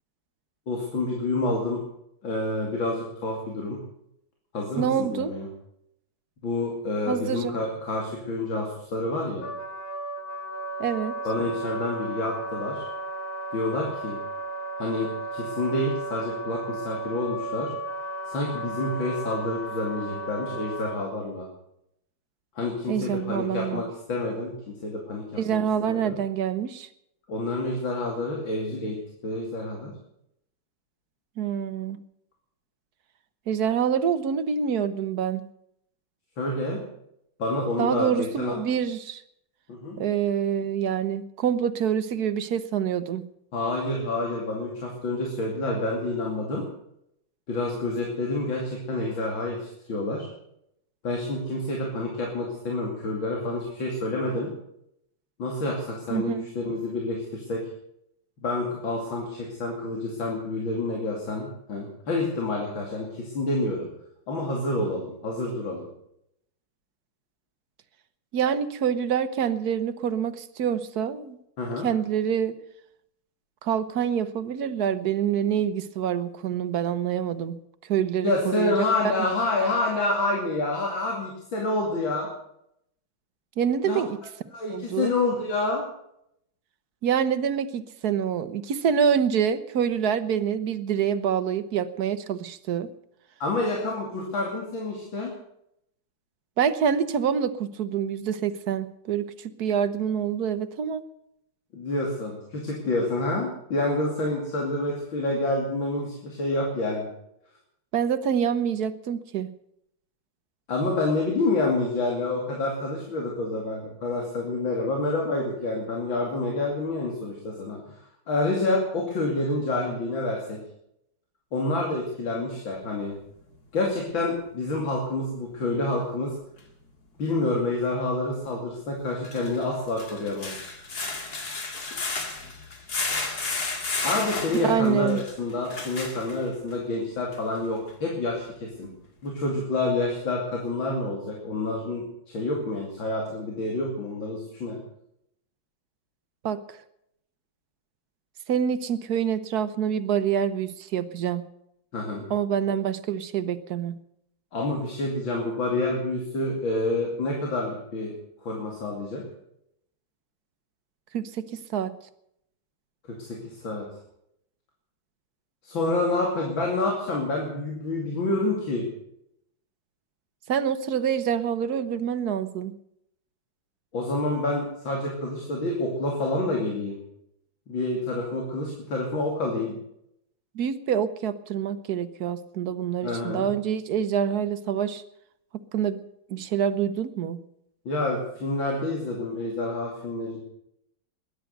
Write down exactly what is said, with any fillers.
Dostum bir duyum aldım. Ee, birazcık tuhaf bir durum. Hazır Ne mısın oldu? dinlemeye? Bu e, bizim Hazırım. Ka- Karşıyaköy'ün casusları var ya, Evet. bana içeriden bilgi attılar. Diyorlar ki hani kesin değil, sadece kulak misafiri olmuşlar. Sanki bizim köye saldırı düzenleyeceklermiş ejderhalarla. Hani kimseye de panik Ejderhalarla. yapmak istemedim. Kimseye de panik yapmak Ejderhalar istemedim. nereden gelmiş? Onların ejderhaları evcil eğittikleri ejderhalar. Hmm. Ejderhaları olduğunu bilmiyordum ben. Şöyle bana onu Daha da doğrusu geçen... bu bir Hı hı. e, yani komplo teorisi gibi bir şey sanıyordum. Hayır hayır, bana üç hafta önce söylediler, ben de inanmadım. Biraz gözetledim, gerçekten ejderha yetiştiriyorlar. Ben şimdi kimseye de panik yapmak istemiyorum. Köylülere falan hiçbir şey söylemedim. Nasıl yapsak, Hı seninle hı. güçlerimizi birleştirsek, ben alsam çeksem kılıcı, sen büyülerinle gelsen. He? Her ihtimale karşı, yani kesin demiyorum. Ama hazır olalım, hazır duralım. Yani köylüler kendilerini korumak istiyorsa Hı hı. kendileri kalkan yapabilirler. Benimle ne ilgisi var bu konunun ben anlayamadım. Köylüleri Ya sen koruyacak ben hala miyim? hay hala aynı ya. Ha- Abi iki sene oldu ya. Ya ne Ya demek iki sene ya iki sene oldu? oldu ya. Ya ne demek iki sene o? İki sene önce köylüler beni bir direğe bağlayıp yakmaya çalıştı. Ama yakamı kurtardım seni işte. Ben kendi çabamla kurtuldum yüzde seksen. Böyle küçük bir yardımın oldu evet ama Diyorsun. Küçük diyorsun ha? Yangın sönd- söndürme tüpüyle geldiğinden hiçbir şey yok yani. ben zaten yanmayacaktım ki. Ama ben ne bileyim yanmayacağını. O kadar tanışmıyorduk o zaman. O kadar samimi merhaba merhabaydık yani. Ben yardıma geldim yani sonuçta sana. Ayrıca o köylülerin cahilliğine versek. Onlar da etkilenmişler. Hani gerçekten bizim halkımız, bu köylü halkımız, bilmiyorum, ejderhaların saldırısına karşı kendini asla koruyamaz. Abi seni yakanlar Yani arasında, seni yakanlar arasında gençler falan yok. Hep yaşlı kesim. Bu çocuklar, yaşlılar, kadınlar ne olacak? Onların şey yok mu yani? Hayatının bir değeri yok mu? Onların suçu ne? bak senin için köyün etrafına bir bariyer büyüsü yapacağım. Hı hı. Ama benden başka bir şey bekleme. Ama bir şey diyeceğim. Bu bariyer büyüsü e, ne kadarlık bir koruma sağlayacak? kırk sekiz saat. kırk sekiz saat. Sonra ne yapacağım? Ben ne yapacağım? Ben büyü büyü bilmiyorum ki. Sen o sırada ejderhaları öldürmen lazım. O zaman ben sadece kılıçla değil, okla falan da geleyim. Bir tarafıma kılıç, bir tarafıma ok alayım. Büyük bir ok yaptırmak gerekiyor aslında bunlar Hı için. hı. Daha önce hiç ejderha ile savaş hakkında bir şeyler duydun mu? Ya filmlerde izledim, ejderha filmleri.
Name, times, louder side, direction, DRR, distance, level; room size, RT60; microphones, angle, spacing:
voice 1, 0.7-1.8 2.2-3.8 4.5-5.5 6.4-9.5 11.2-12.8 13.5-14.2 14.8-17.7 18.3-21.5 22.6-26.2 27.3-29.9 36.4-36.8 37.4-38.6 39.7-40.0 43.5-46.6 47.5-50.3 51.0-54.5 55.4-57.6 58.4-63.9 64.3-65.8 71.6-71.9 78.2-82.3 83.8-84.0 84.5-85.8 93.4-95.3 101.7-107.1 110.7-118.0 118.3-120.6 121.5-123.1 123.7-126.3 127.2-130.5 134.0-138.9 139.2-144.8 151.9-152.3 154.5-158.1 158.4-159.2 163.1-163.9 165.6-168.8 173.9-177.0 177.7-179.7 183.0-183.5 187.8-190.4, left 2 dB, 85° left, -1 dB, 3.4 m, -28 dB
voice 2, 4.8-5.3 7.1-7.5 10.8-11.1 22.9-23.8 25.4-26.9 31.4-32.0 33.5-35.5 37.8-39.2 40.0-43.3 56.1-56.5 68.3-71.4 71.8-72.5 73.6-77.6 77.9-78.7 79.0-79.3 83.6-84.2 84.7-85.1 87.0-92.9 96.6-101.0 107.9-109.5 134.7-135.2 146.4-146.6 148.5-151.4 152.3-154.0 161.1-161.9 170.5-172.7 180.5-185.0 185.7-186.0 186.3-187.4, right 8 dB, 60° right, 13 dB, 1.3 m, -26 dB
Wind instrument woodwind instrument, 9.4-21.0, right 1 dB, 30° left, 1.7 m, -34 dB
sound 1, 126.6-126.7 129.1-136.7 137.3-137.4 137.9-138.0, left 3 dB, 55° left, 2.8 m, -32 dB
21.0 x 10.5 x 6.6 m, 0.75 s
omnidirectional pair, 2.1 m